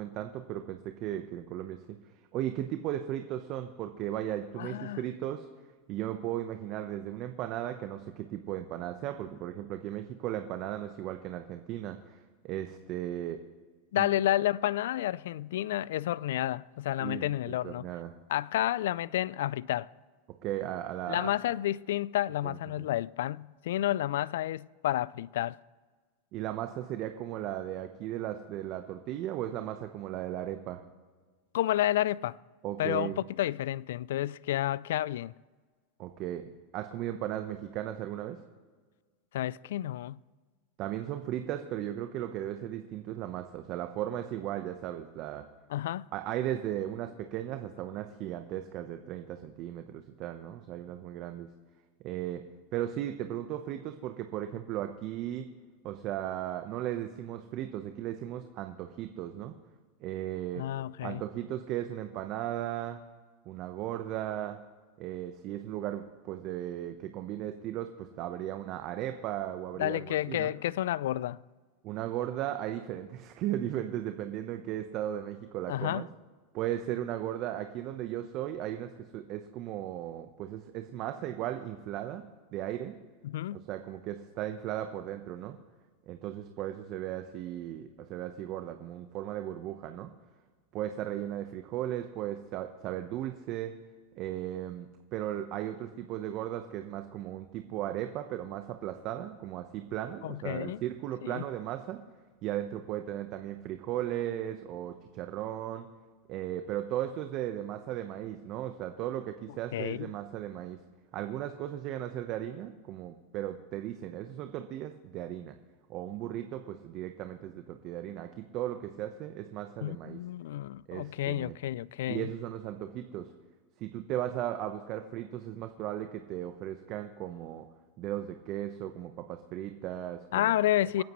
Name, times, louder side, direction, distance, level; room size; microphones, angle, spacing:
voice 1, 0.0-1.8 2.3-5.5 5.9-13.4 13.9-14.1 17.0-18.1 20.4-21.3 22.4-22.9 26.3-30.8 32.6-33.2 36.0-38.4 40.8-45.5 46.1-51.5 52.0-52.4 52.7-55.5 55.8-59.5 60.0-60.6 61.0-63.0 63.4-64.6 65.0-70.5 71.8-76.1 76.5-82.2 82.5-82.9 83.5-85.6 86.1-90.1 90.7-93.7 94.1-102.0 102.4-105.9 106.3-110.8 111.1-115.6 115.9-120.2 120.9-121.6 122.1-123.3 123.8-127.7 128.0-130.7 131.0-131.1, right 12 dB, 50° right, 1.0 m, -36 dB
voice 2, 4.6-5.0 13.9-17.9 18.3-19.9 21.1-25.6 31.5-32.4 32.8-33.1 33.4-35.3 39.3-40.2 45.7-46.1 60.5-61.2 69.8-71.4 75.7-76.0 83.2-83.6 100.2-100.8 101.2-101.4 109.7-110.1 119.8-122.3 130.3-131.0, left 13 dB, 75° left, 0.3 m, -30 dB
28.0 x 9.4 x 3.1 m
hypercardioid pair, 100°, 0 cm